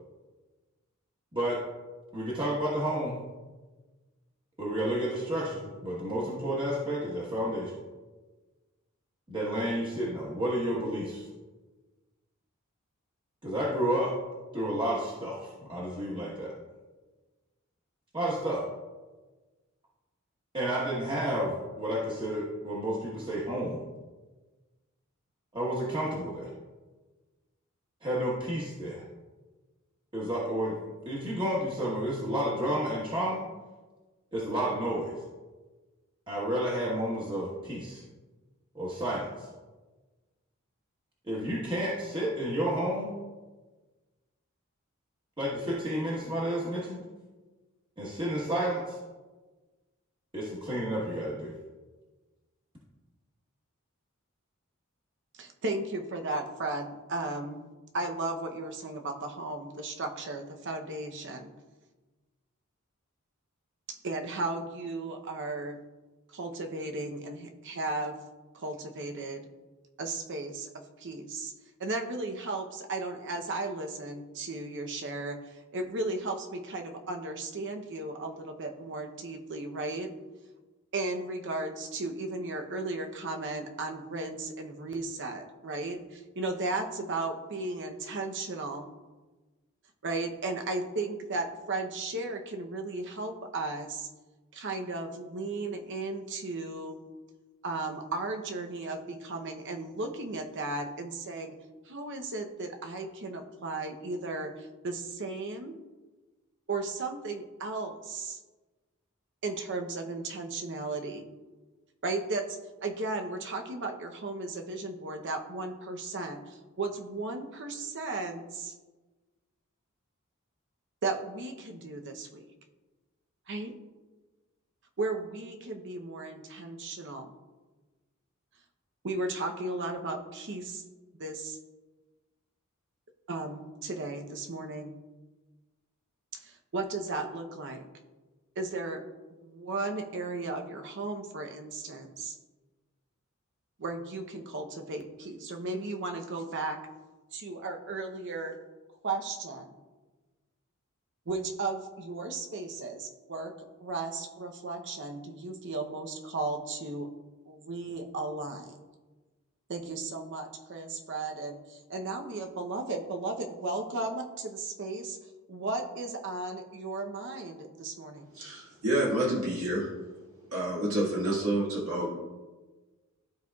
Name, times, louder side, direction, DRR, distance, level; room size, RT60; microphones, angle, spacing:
voice 1, 2.1-3.2 4.6-7.8 9.3-11.3 13.4-14.1 14.5-16.5 18.1-18.6 20.5-23.8 25.5-26.5 28.0-29.0 30.1-30.7 31.0-33.4 34.3-35.2 36.3-38.0 38.7-39.5 41.2-43.1 45.4-47.0 48.0-49.0 50.3-51.5, equal, 25° right, -7 dB, 1.3 m, -31 dB
voice 2, 55.4-57.7 57.9-61.5 63.9-65.8 66.3-68.2 68.5-69.4 70.0-70.7 71.0-71.5 71.8-80.1 80.9-88.9 90.0-94.1 94.5-97.0 97.6-101.6 101.9-105.8 106.7-108.4 109.4-111.3 112.0-118.7 121.0-122.5 123.5-123.7 125.0-127.3 129.0-130.8 131.2-131.6 133.3-134.9 136.3-137.8 138.6-139.0 139.4-142.4 143.8-146.8 147.3-148.5 149.0-149.7 151.3-153.5 153.8-157.1 157.5-158.7 159.7-165.2 165.5-168.3, right 2 dB, 60° right, 4 dB, 0.7 m, -35 dB
voice 3, 168.3-169.9 170.5-172.1, right 1 dB, 75° right, -5 dB, 1.8 m, -28 dB
13.0 x 4.5 x 2.3 m, 1.2 s
head